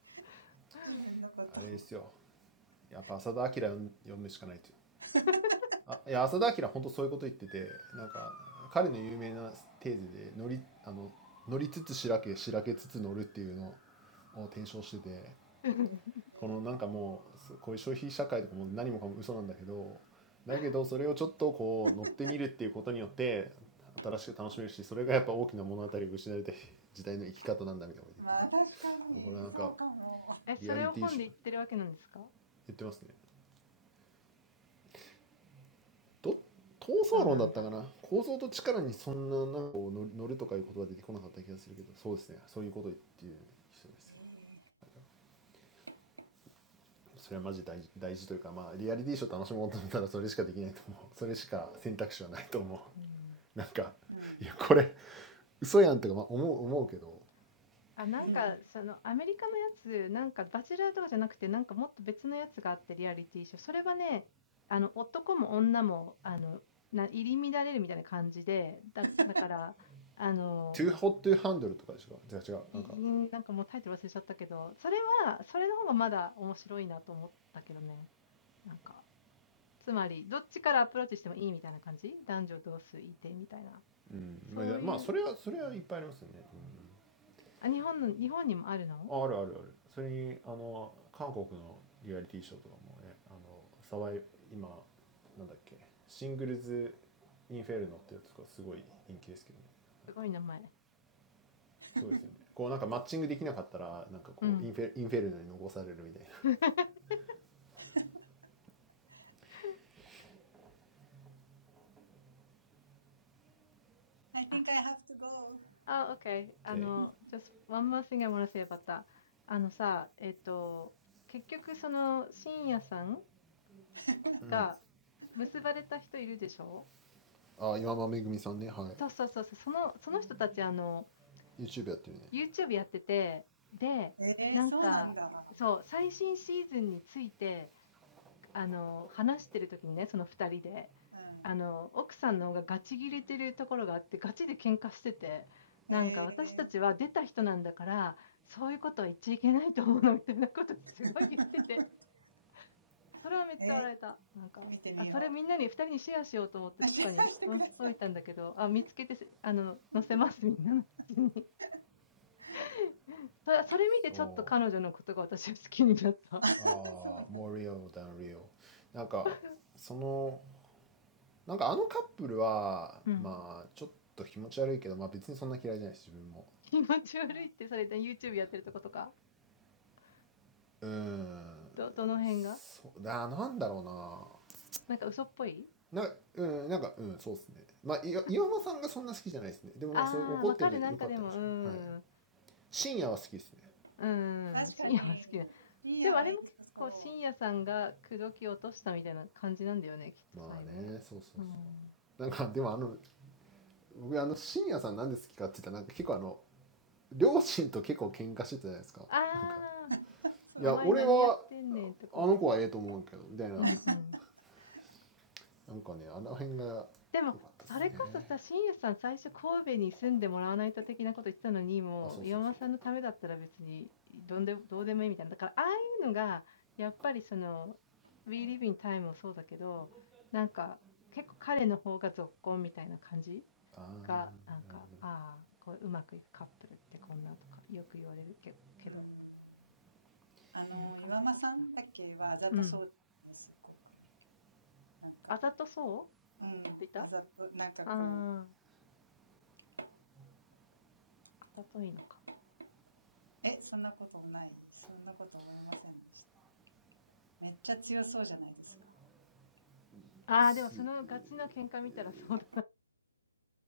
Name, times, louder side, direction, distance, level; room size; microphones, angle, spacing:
voice 1, 0.2-1.0 15.6-16.0 20.5-20.7 30.5-32.3 37.1-37.5 53.0-53.4 58.0-64.2 64.7-66.6 66.9-69.1 69.4-69.7 70.2-70.8 72.7-77.3 77.7-78.1 78.6-79.0 79.9-83.8 84.6-85.1 87.6-89.1 100.2-100.7 104.4-104.7 106.4-107.2 109.5-109.8 114.5-114.6 115.9-117.1 117.7-119.0 119.5-120.9 121.3-123.2 124.5-124.7 125.3-126.8 129.0-131.0 132.3-133.4 133.8-134.1 134.5-135.1 135.6-137.7 138.5-140.9 141.4-151.3 151.5-151.8 152.5-152.7 153.2-154.7 155.0-156.7 157.0-160.8 161.1-161.4 162.5-166.4 169.2-169.5 173.1-173.3 176.7-178.6 178.9-179.1 181.8-182.6 184.9-185.7 189.9-192.0 194.0-195.7 196.0-196.4 196.8-200.1 200.5-200.9 201.4-201.9 209.1-209.9 210.6-211.3 211.6-212.3 213.6-214.1 217.1-217.3 217.7-227.7 228.3-229.9 230.3-230.8 231.1-233.4 234.1-236.5 237.1-237.4 237.7-238.5 238.9-239.0 240.7-241.1 242.5-242.8 245.3-246.0 246.9-247.1 247.9-248.5 251.7-252.0 260.3-262.6, left 8 dB, 40° left, 0.6 m, -35 dB
voice 2, 0.8-1.9 3.0-3.1 5.0-5.6 8.1-8.3 16.3-16.6 21.8-22.3 24.0-24.1 28.2-30.4 40.7-40.8 44.1-44.6 45.9-46.3 54.1-54.6 58.2-58.6 69.0-69.5 101.8-102.4 107.8-108.2 109.1-109.3 114.3-115.7 117.0-117.1 123.9-124.5 125.3-125.4 134.2-135.6 141.1-141.5 145.9-146.7 151.0-151.9 153.1-153.3 153.6-153.9 154.6-155.3 156.8-157.9 159.9-160.2 162.4-162.7 166.4-167.5 194.5-195.5 195.8-196.4 196.8-197.1 209.9-210.7 213.6-214.0 214.6-214.8 238.8-239.6 240.5-242.9 243.2-243.7 245.0-245.4 246.4-248.2 249.8-249.9 252.0-252.7 253.4-256.2 257.4-258.7, right 3 dB, 75° right, 0.7 m, -36 dB
voice 3, 1.5-2.1 2.9-4.6 5.9-11.1 11.5-13.8 14.3-15.3 16.4-20.0 20.5-23.6 24.0-28.1 29.1-29.8 30.6-31.2 32.8-33.0 34.9-35.1 36.2-36.4 36.8-43.4 47.1-52.9 53.6-53.9 54.2-57.2 69.9-70.0 70.7-73.0 84.1-86.9 89.1-93.6 93.9-94.8 95.4-95.6 96.1-97.0 97.5-99.4 102.0-102.1 102.6-106.4 110.0-110.4 111.2-111.3 116.7-116.9 123.7-123.8 124.4-124.7 127.6-129.0 130.1-130.2 131.6-132.3 164.1-164.4 166.6-169.4 169.8-170.5 171.5-173.9 174.2-176.4 180.8-181.7 182.6-184.3 185.9-190.8 191.6-191.8 192.7-193.4 200.3-201.2 202.2-203.0 203.9-206.4 207.1-209.1 210.6-213.7 215.7-216.9 217.9-218.2 222.0-222.3 228.4-228.5 233.8-234.2 234.7-234.8 237.0-237.1 259.9-260.0 261.0-261.4 261.8-262.3, right 3 dB, 5° right, 0.5 m, -36 dB
Motor vehicle (road) / Siren, 7.5-20.1, left 3 dB, 10° left, 1.1 m, -57 dB
5.1 x 3.2 x 2.4 m
figure-of-eight pair, 140°, 0 cm